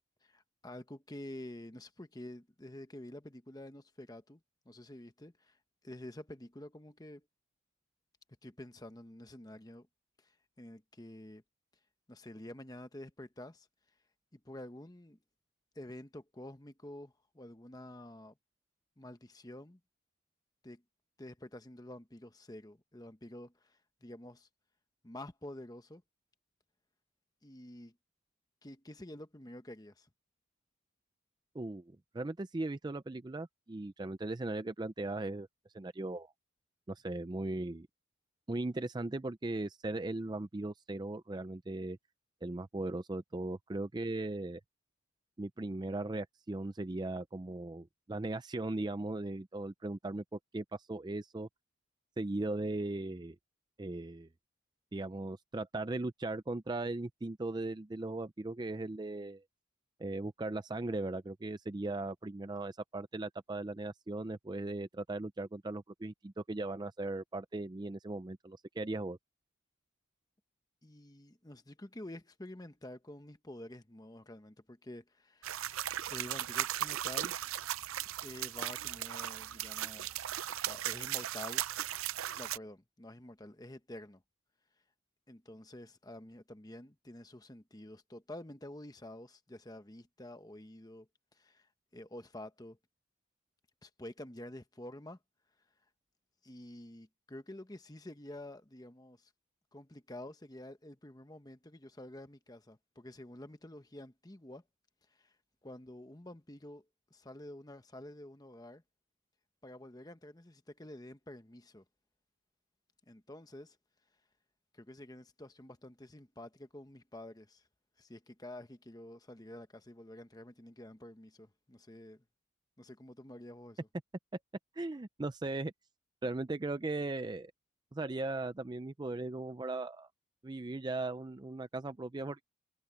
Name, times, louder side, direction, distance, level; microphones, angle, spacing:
voice 1, 0.2-5.6 5.8-7.3 8.4-9.9 10.2-11.4 12.1-13.7 14.3-15.2 15.7-18.3 19.0-19.8 20.6-20.8 21.2-24.5 25.0-26.0 27.4-28.0 28.6-30.1 70.8-75.6 76.1-77.5 78.2-80.3 80.7-81.6 82.3-84.2 85.3-92.8 93.8-95.2 96.4-99.3 99.7-104.6 105.1-105.3 105.6-106.8 107.1-108.8 109.6-111.8 113.1-113.8 114.7-117.6 118.0-122.2 122.8-123.8, left 1 dB, 15° left, 1.0 m, -49 dB
voice 2, 31.5-35.5 35.7-36.3 36.9-37.9 38.5-42.0 42.4-44.6 45.4-51.5 52.2-53.4 53.8-54.3 54.9-59.4 60.0-69.2 124.7-125.7 126.2-127.5 127.9-130.1 130.4-132.4, right 2 dB, 20° right, 0.4 m, -38 dB
sound 1, 75.4-82.6, right 12 dB, 80° right, 0.5 m, -37 dB
head